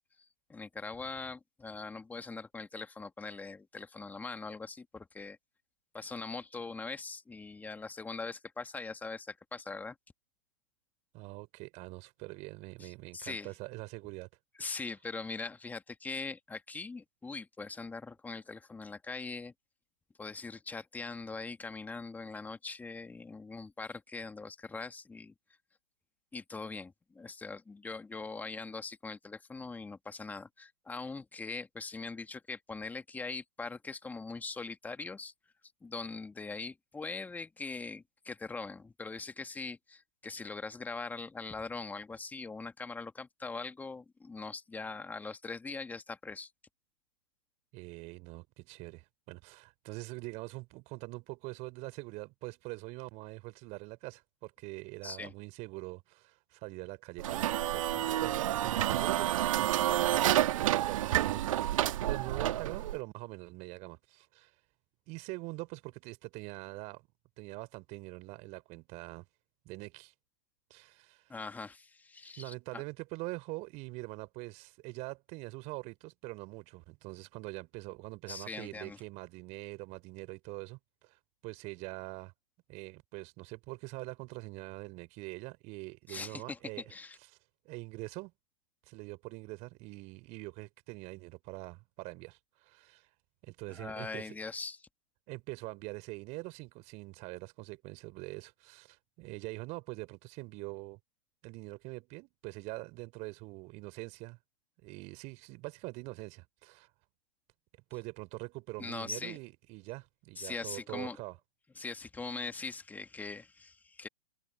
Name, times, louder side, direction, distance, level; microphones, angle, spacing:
voice 1, 0.2-5.4 5.9-10.0 12.8-13.5 14.6-19.5 20.2-25.3 26.3-35.3 35.8-46.5 55.0-55.3 71.3-72.8 78.3-79.0 86.1-87.2 93.7-94.8 108.8-109.4 110.4-111.2 111.8-114.1, left 4 dB, 10° left, 2.3 m, -42 dB
voice 2, 11.1-14.3 47.7-60.2 60.5-64.5 65.1-67.0 67.4-69.3 69.7-70.1 70.7-71.2 72.4-81.2 81.4-82.3 82.7-86.9 87.6-88.3 88.9-93.1 93.4-94.4 95.3-101.0 101.4-104.4 104.8-106.9 107.9-111.4, right 24 dB, 35° right, 3.7 m, -44 dB
sound 1, 57.2-63.0, right 13 dB, 55° right, 2.0 m, -29 dB
figure-of-eight pair, 115°, 21 cm